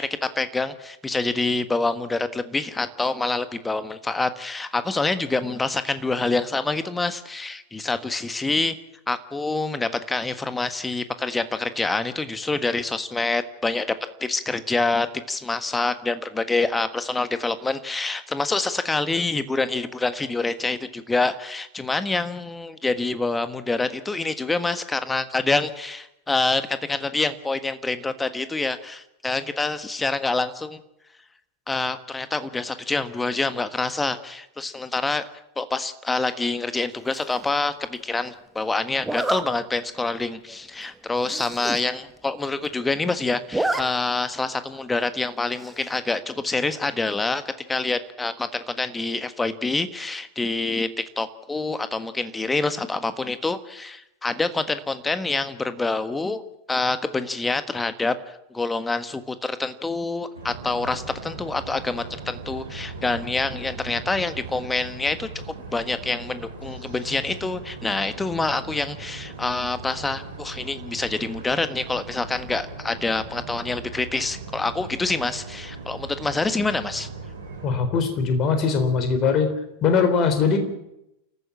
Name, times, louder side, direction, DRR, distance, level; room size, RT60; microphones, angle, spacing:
voice 1, 0.0-8.7 9.1-13.9 14.2-30.8 31.7-35.2 35.6-56.4 56.7-58.1 58.5-77.1, left 3 dB, 10° left, 12 dB, 1.5 m, -26 dB
Zipper (clothing), 37.1-37.5 39.0-39.4 40.0-40.2 40.5-40.6 40.8-40.9 41.2-41.8 42.2-42.3 42.4-43.0 43.3-43.8 44.2-44.3 45.6-46.0, right 2 dB, 5° right, 1.7 m, -28 dB
sound 1, 60.3-77.7, right 4 dB, 80° right, 7.7 m, -39 dB
voice 2, 77.6-79.5 79.8-80.6, left 5 dB, 35° left, 8 dB, 3.9 m, -21 dB
29.5 x 14.5 x 7.4 m, 0.85 s
figure-of-eight pair, 90°, 0 cm